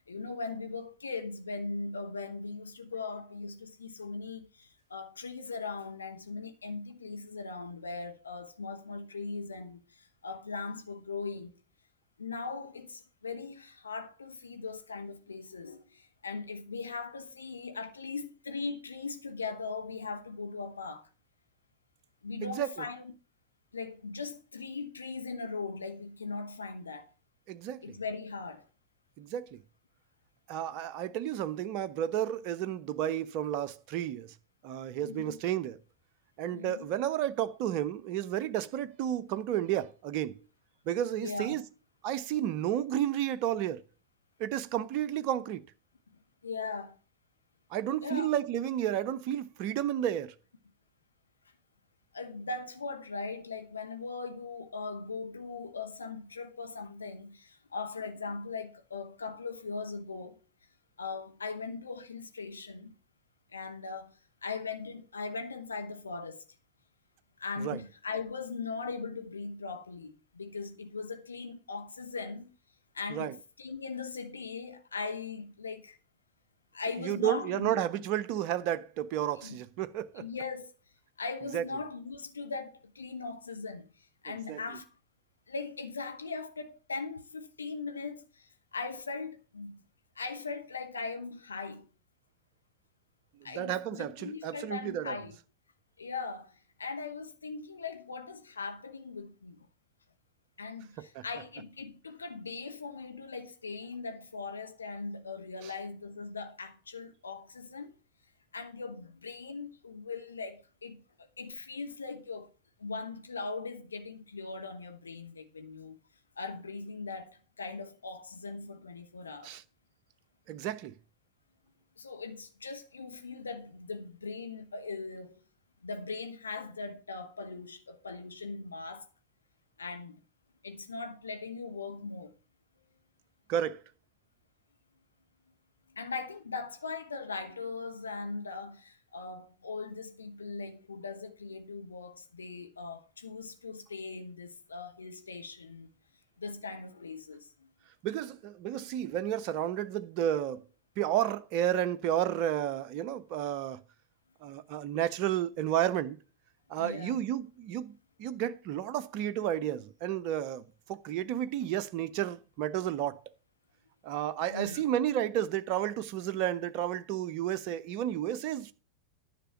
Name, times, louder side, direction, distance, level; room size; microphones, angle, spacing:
voice 1, 0.1-11.6 12.2-21.1 22.2-23.1 23.7-27.1 27.8-28.7 35.0-35.4 36.5-36.9 41.2-41.6 46.4-47.0 48.0-48.3 52.1-60.4 61.0-63.0 63.5-66.5 67.4-72.5 72.9-76.0 76.7-78.0 79.3-79.6 80.2-80.7 81.2-84.9 85.5-89.8 90.1-91.9 93.4-95.4 96.0-99.7 100.6-107.9 108.5-112.5 112.8-116.0 116.4-119.5 122.0-125.3 125.8-129.1 129.8-130.2 130.6-132.3 135.9-145.9 146.4-147.7 156.8-157.2 164.5-164.8, left 4 dB, 75° left, 0.9 m, -39 dB
voice 2, 27.5-27.8 29.2-29.6 30.5-34.3 34.6-35.8 36.4-40.4 40.9-41.6 42.0-43.8 44.4-45.6 47.7-50.3 67.6-67.8 73.1-73.3 77.0-80.2 81.5-81.6 84.5-84.6 93.5-95.1 101.1-101.2 119.4-119.6 120.5-120.9 133.5-133.8 148.0-150.6 151.0-153.8 154.4-156.2 156.7-160.6 160.9-163.2 164.0-168.7, right 11 dB, 45° right, 0.6 m, -32 dB
10.0 x 5.8 x 5.7 m
figure-of-eight pair, 90°, 0 cm